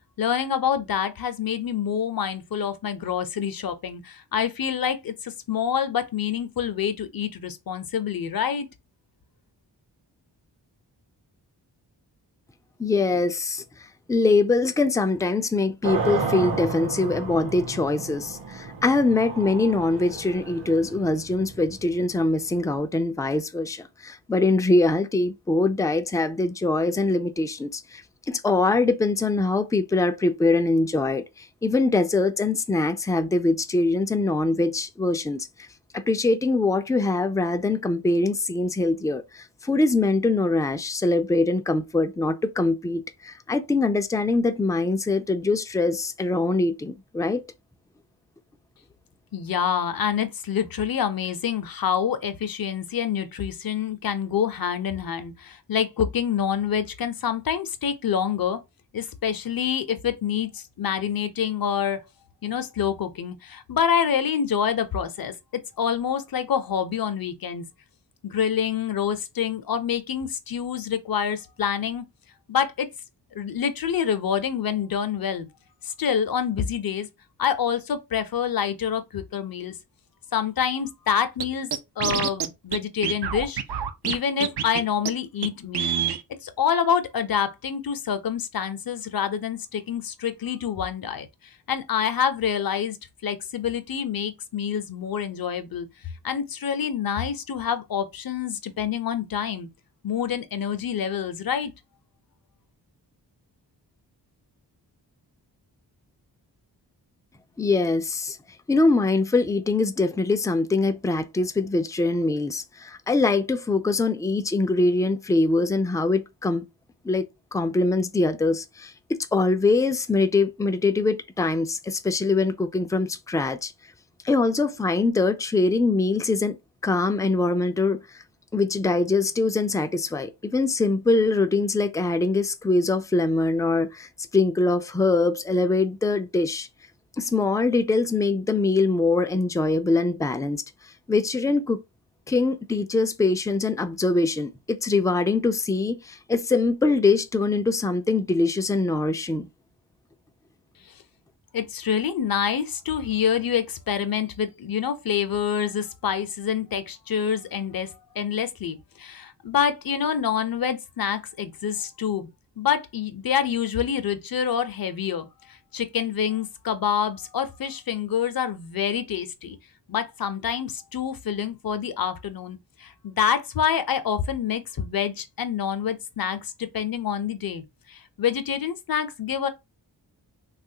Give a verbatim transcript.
Learning about that has made me more mindful of my grocery shopping. I feel like it's a small but meaningful way to eat responsibly, right? Yes, labels can sometimes make people feel defensive about their choices. I have met many non vegetarian eaters who assume vegetarians are missing out and vice versa. But in reality, both diets have their joys and limitations. It's all depends on how people are prepared and enjoyed. Even desserts and snacks have their vegetarians and non veg versions. Appreciating what you have rather than comparing seems healthier. Food is meant to nourish, celebrate, and comfort, not to compete. I think understanding that mindset reduces stress around eating, right? Yeah, and it's literally amazing how efficiency and nutrition can go hand in hand. Like cooking non veg can sometimes take longer, especially if it needs marinating or you know slow cooking. But I really enjoy the process. It's almost like a hobby on weekends. Grilling, roasting, or making stews requires planning, but it's r- literally rewarding when done well. Still, on busy days, I also prefer lighter or quicker meals. Sometimes that meals a vegetarian dish, even if I normally eat meat. It's all about adapting to circumstances rather than sticking strictly to one diet. And I have realized flexibility makes meals more enjoyable. And it's really nice to have options depending on time, mood, and energy levels, right? Yes. You know, mindful eating is definitely something I practice with vegetarian meals. I like to focus on each ingredient flavors and how it com- like complements the others. It's always meditative meditative at times, especially when cooking from scratch. I also find that sharing meals is a calm environmental which digestives and satisfy. Even simple routines like adding a squeeze of lemon or sprinkle of herbs elevate the dish. Small details make the meal more enjoyable and balanced. Vegetarian cooking teaches patience and observation. It's rewarding to see a simple dish turn into something delicious and nourishing. It's really nice to hear you experiment with, you know, flavors, spices, and textures endless- endlessly. But, you know, non veg snacks exist too, but y- they are usually richer or heavier. Chicken wings, kebabs, or fish fingers are very tasty, but sometimes too filling for the afternoon. That's why I often mix veg and non veg snacks depending on the day. Vegetarian snacks give a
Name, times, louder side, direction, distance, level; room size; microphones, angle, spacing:
voice 1, 0.2-8.7 49.3-58.6 58.9-62.0 62.4-65.3 65.8-67.7 68.2-72.0 72.5-72.9 73.3-75.5 75.8-77.1 77.4-79.7 80.3-81.7 82.0-83.6 84.0-85.9 86.4-91.3 91.7-93.0 93.2-95.9 96.2-99.7 100.0-101.7 150.9-151.0 151.5-157.9 158.1-162.3 162.6-169.6 169.9-177.6 177.9-179.5, left 8 dB, 55° left, 0.7 m, -27 dB
voice 2, 12.8-35.7 35.9-47.4 107.6-108.4 108.7-116.6 117.0-117.3 117.5-123.7 124.2-126.6 126.8-128.2 128.5-136.7 137.2-141.8 142.3-149.5, left 3 dB, 10° left, 0.4 m, -23 dB
sound 1, 15.8-22.7, right 4 dB, 90° right, 0.9 m, -32 dB
Scratching (performance technique), 81.4-81.5 81.7-82.5 82.7-82.8 83.0-84.2 84.4-84.8 85.1-85.2 85.4-85.5 85.7-86.2, right 8 dB, 65° right, 0.6 m, -26 dB
3.1 x 2.4 x 2.7 m
cardioid pair, 50°, 43 cm